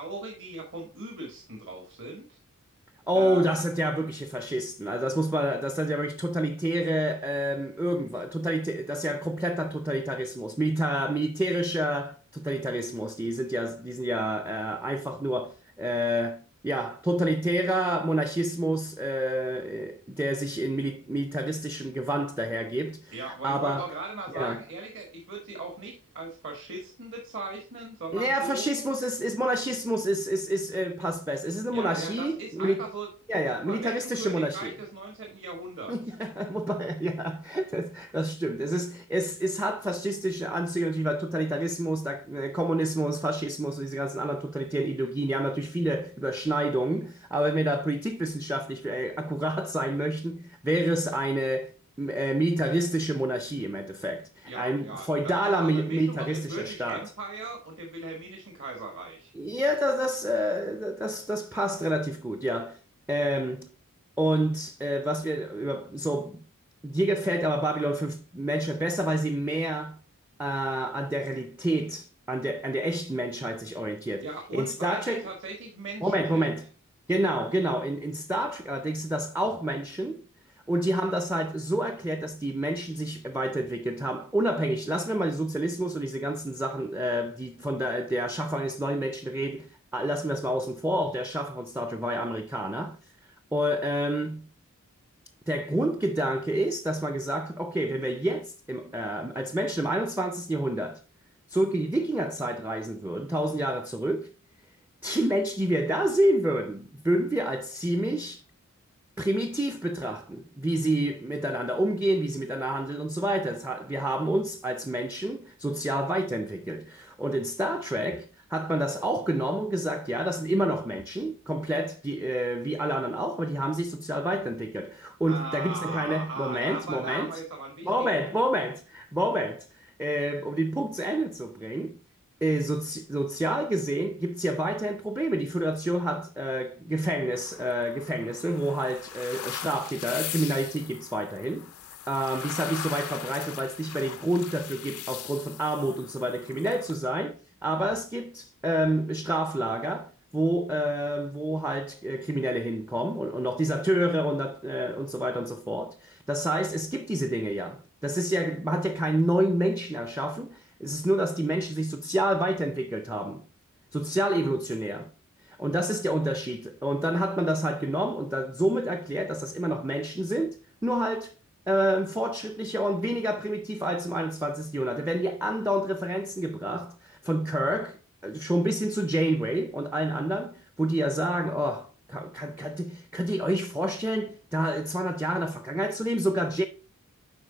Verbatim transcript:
Maori, die ja vom Übelsten drauf sind. Oh, ähm, das sind ja wirkliche Faschisten. Also das muss man, das sind ja wirklich totalitäre, ähm, irgendwas, totalitä das ist ja kompletter Totalitarismus, Milita militärischer Totalitarismus. Die sind ja, die sind ja äh, einfach nur, äh, ja, totalitärer Monarchismus, äh, der sich in Mil militaristischem Gewand dahergibt. Ja, aber, aber ich wollte gerade mal sagen, ja. ehrlich, ich würde sie auch nicht als Faschisten bezeichnen, sondern... Naja, Faschismus ist, ist Monarchismus, ist, ist, ist, äh, passt besser. Es ist eine Monarchie, ja, das ist einfach so, ja, ja, militaristische Monarchie. Des neunzehnten Jahrhunderts. Ja, wobei, ja, das, das stimmt. Es, ist, es, es hat faschistische Anzüge, natürlich weil Totalitarismus, der, Kommunismus, Faschismus und diese ganzen anderen totalitären Ideologien, die haben natürlich viele Überschneidungen, aber wenn wir da politikwissenschaftlich äh, akkurat sein möchten, wäre es eine äh, militaristische Monarchie im Endeffekt. Ja, ein ja, feudaler mil militaristischer Staat. Empire und dem Wilhelminischen Kaiserreich. Ja, das, das, äh, das, das passt relativ gut, ja. Ähm, und äh, was wir über so, dir gefällt aber Babylon fünf Menschen besser, weil sie mehr äh, an der Realität, an der, an der echten Menschheit sich orientiert. Ja, in Star Trek tatsächlich Menschen. Moment, Moment. Genau, genau. In, in Star Trek allerdings sind das auch Menschen. Und die haben das halt so erklärt, dass die Menschen sich weiterentwickelt haben, unabhängig. Lassen wir mal den Sozialismus und diese ganzen Sachen, äh, die von der, der Erschaffung eines neuen Menschen reden, lassen wir das mal außen vor. Auch der Erschaffer von Star Trek war ja Amerikaner. Und ähm, der Grundgedanke ist, dass man gesagt hat, okay, wenn wir jetzt im, äh, als Menschen im einundzwanzigsten Jahrhundert zurück in die Wikingerzeit reisen würden, tausend Jahre zurück, die Menschen, die wir da sehen würden, würden wir als ziemlich primitiv betrachten, wie sie miteinander umgehen, wie sie miteinander handeln und so weiter. Wir haben uns als Menschen sozial weiterentwickelt. Und in Star Trek hat man das auch genommen und gesagt, ja, das sind immer noch Menschen, komplett die, äh, wie alle anderen auch, aber die haben sich sozial weiterentwickelt. Und ah, da gibt es ja keine, Moment, Moment, Moment, Moment, Moment, äh, um den Punkt zu Ende zu bringen. Sozi sozial gesehen gibt es ja weiterhin Probleme. Die Föderation hat äh, Gefängnis, äh, Gefängnisse, wo halt äh, Straftäter, Kriminalität gibt es weiterhin. Ähm, die ist halt nicht so weit verbreitet, weil es nicht mehr den Grund dafür gibt, aufgrund von Armut und so weiter kriminell zu sein. Aber es gibt ähm, Straflager, wo, äh, wo halt äh, Kriminelle hinkommen und, und auch Deserteure und, äh, und so weiter und so fort. Das heißt, es gibt diese Dinge ja. Das ist ja, man hat ja keinen neuen Menschen erschaffen. Es ist nur, dass die Menschen sich sozial weiterentwickelt haben. Sozial evolutionär. Und das ist der Unterschied. Und dann hat man das halt genommen und dann somit erklärt, dass das immer noch Menschen sind, nur halt äh, fortschrittlicher und weniger primitiv als im einundzwanzigsten Jahrhundert. Da werden hier andauernd Referenzen gebracht von Kirk, schon ein bisschen zu Janeway und allen anderen, wo die ja sagen, oh, kann, kann, könnt, könnt ihr euch vorstellen, da zweihundert Jahre in der Vergangenheit zu leben? Sogar Janeway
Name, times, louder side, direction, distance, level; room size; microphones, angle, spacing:
voice 1, 0.0-2.4 3.1-3.6 23.1-28.6 31.7-33.1 33.4-35.9 54.5-59.3 74.2-76.5 125.2-128.1, right 3 dB, 55° right, 1.4 m, -38 dB
voice 2, 3.1-23.9 24.3-24.6 28.1-32.8 33.3-34.8 35.9-51.7 52.0-57.1 59.4-62.8 63.1-63.7 64.2-66.4 66.8-70.0 70.4-74.3 74.5-75.3 76.0-76.7 77.1-80.2 80.7-93.0 93.5-94.5 95.5-101.0 101.5-104.3 105.0-108.4 109.2-127.3 127.8-132.0 132.4-141.7 142.1-163.5 163.9-165.1 165.5-171.3 171.7-178.0 178.2-186.7, right 1 dB, 10° right, 0.4 m, -28 dB
sound 1, 137.3-147.0, left 12 dB, 80° left, 0.4 m, -40 dB
7.7 x 5.2 x 4.0 m
head